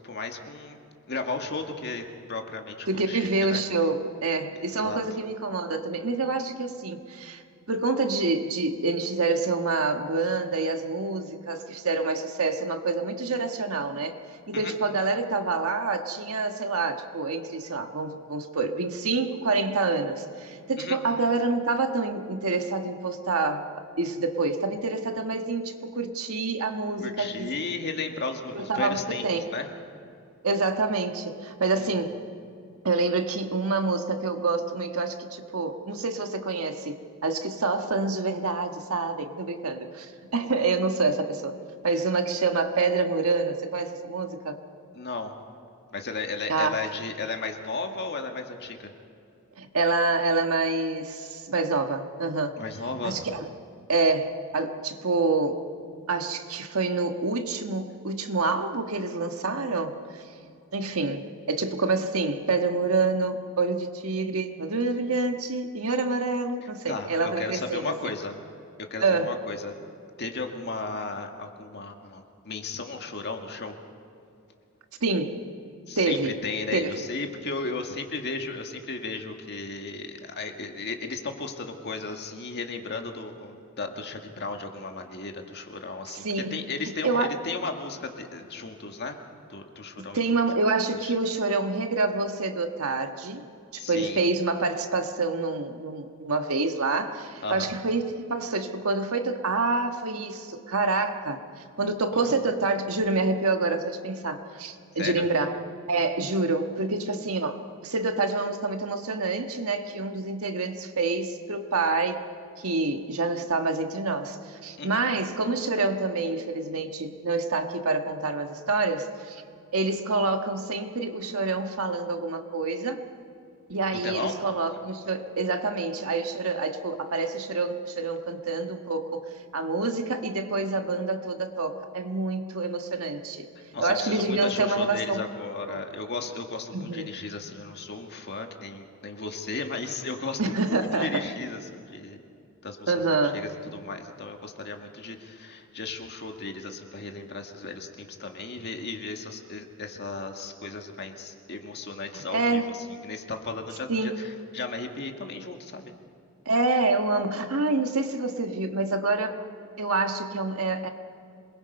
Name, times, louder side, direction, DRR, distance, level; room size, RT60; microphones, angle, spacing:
voice 1, 0.0-0.8 1.1-3.6 4.6-5.0 14.5-14.7 20.8-21.0 27.0-29.7 31.7-32.0 44.9-45.3 45.9-48.9 52.6-53.2 66.6-68.4 68.9-69.7 70.2-73.8 75.9-89.2 89.5-90.4 91.0-91.1 93.8-94.3 97.4-97.7 102.2-102.3 104.9-105.3 114.8-115.0 123.9-124.4 133.7-142.2 142.6-155.9, left 3 dB, 50° left, 4 dB, 1.9 m, -35 dB
voice 2, 2.9-7.4 7.7-14.2 14.5-23.7 24.0-27.5 28.5-29.5 30.4-32.2 32.8-41.6 41.8-44.6 46.5-46.8 49.6-52.6 53.0-53.5 53.9-55.6 56.1-60.2 60.7-68.0 69.0-69.4 75.0-75.5 76.0-76.3 76.7-77.1 86.2-86.7 87.0-87.3 90.0-93.5 93.7-105.6 105.9-112.2 112.6-119.4 119.7-123.0 123.7-133.5 133.8-135.2 135.7-135.8 136.7-137.2 140.4-141.2 142.9-143.4 152.1-152.7 153.9-154.2 156.4-159.4 159.8-160.9, right 3 dB, 70° right, 6 dB, 1.5 m, -27 dB
27.0 x 21.5 x 5.4 m, 2.5 s
head